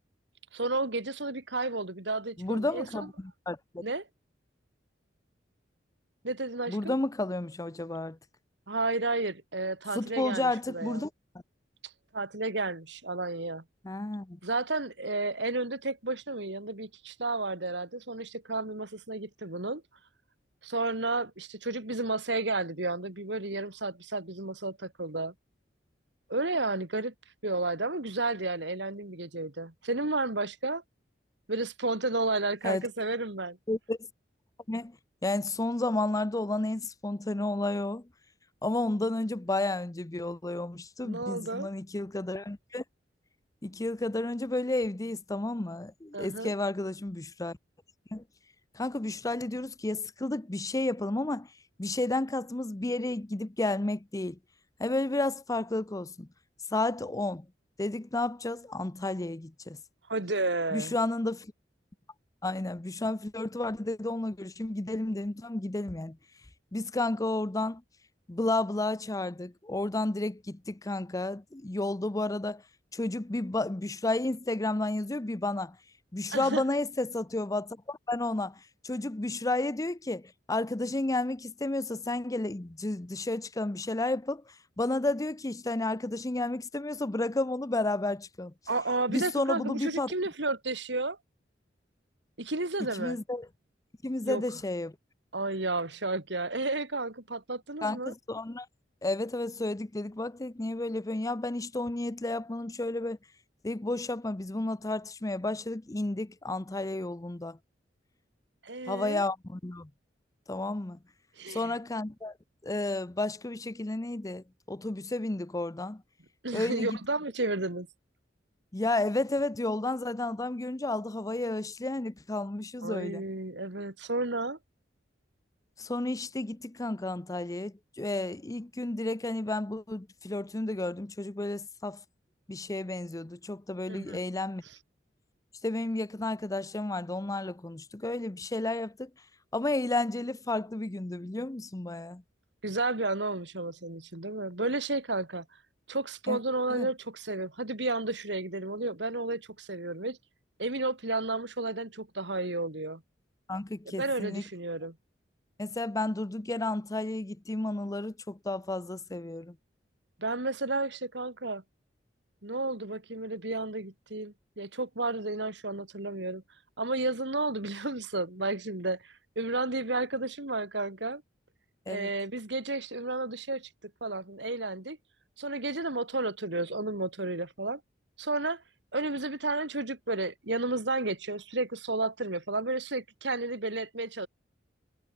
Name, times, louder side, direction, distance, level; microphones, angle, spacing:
voice 1, 0.5-3.1 3.8-4.0 6.2-6.9 8.7-11.0 12.1-13.6 14.4-19.8 20.6-25.3 26.3-27.1 27.4-30.8 31.5-33.6 41.0-41.7 46.1-46.5 60.1-60.9 76.3-76.6 88.7-91.2 92.4-93.2 94.3-94.4 95.3-98.1 108.6-109.2 111.4-111.7 116.4-117.9 122.8-124.6 133.9-134.2 142.6-145.4 145.9-150.2 150.6-153.0 153.9-154.9 160.2-161.6 162.4-166.4 166.8-171.2 171.9-173.7 174.0-175.0 175.4-177.8 178.2-178.6 178.9-184.3, right 2 dB, 70° right, 3.0 m, -32 dB
voice 2, 2.4-3.8 6.7-8.2 9.9-11.1 13.8-14.4 32.6-32.9 33.7-34.0 34.7-34.9 35.2-38.0 38.6-42.8 43.6-47.6 48.1-48.2 48.7-51.5 51.8-54.4 54.8-56.3 56.7-57.5 57.8-59.8 60.7-61.5 62.4-66.2 66.7-67.8 68.3-72.6 72.9-75.8 76.1-84.4 84.8-88.5 89.1-90.1 93.0-93.5 94.0-94.9 97.8-98.7 99.0-103.2 103.6-107.6 108.9-109.9 110.5-111.0 111.5-112.3 112.6-116.0 116.5-117.0 118.7-123.2 125.8-132.0 132.5-134.6 135.6-139.1 139.5-142.2 146.3-146.4 146.7-146.9 153.5-154.4 155.6-159.5 171.9-172.1, left 2 dB, 20° left, 0.7 m, -32 dB
head